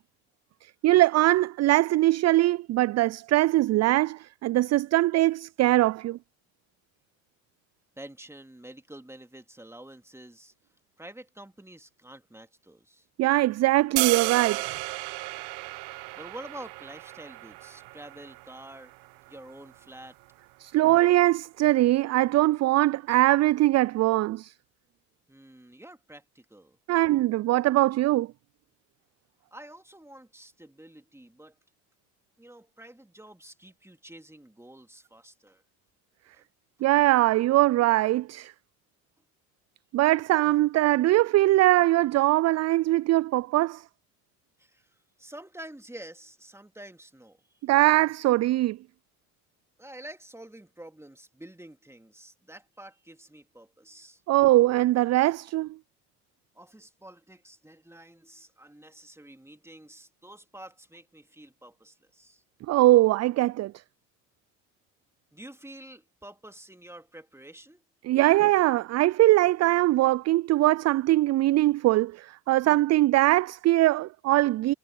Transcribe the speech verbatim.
You'll earn less initially, but the stress is less and the system takes care of you. Pension, medical benefits, allowances. Private companies can't match those. Yeah, exactly, you're right. But what about lifestyle goods? Travel, car, your own flat? Slowly and steady, I don't want everything at once. Hmm, you're practical. And what about you? I also want stability, but you know, private jobs keep you chasing goals faster. Yeah, yeah, you're right. But some, uh, do you feel uh, your job aligns with your purpose? Sometimes yes, sometimes no. That's so deep. I like solving problems, building things. That part gives me purpose. Oh, and the rest? Office politics, deadlines, unnecessary meetings, those parts make me feel purposeless. Oh, I get it. Do you feel purpose in your preparation? Yeah, yeah, yeah. I feel like I am working towards something meaningful, uh, something that's gi- all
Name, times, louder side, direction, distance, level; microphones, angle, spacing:
voice 1, 0.6-6.2 13.2-14.7 20.6-24.5 26.9-28.3 36.8-38.5 39.9-43.8 47.6-48.8 54.3-55.8 62.7-63.7 68.0-74.7, right 17 dB, 40° right, 0.4 m, -22 dB
voice 2, 8.0-10.5 11.0-13.1 16.1-18.9 19.3-20.2 25.3-26.8 29.5-31.5 32.4-35.6 36.3-36.4 44.6-44.9 45.2-47.4 49.8-54.2 56.5-62.4 65.3-67.8, right 1 dB, 5° right, 3.1 m, -48 dB
sound 1, 14.0-20.1, right 23 dB, 65° right, 1.0 m, -34 dB
hypercardioid pair, 55°, 43 cm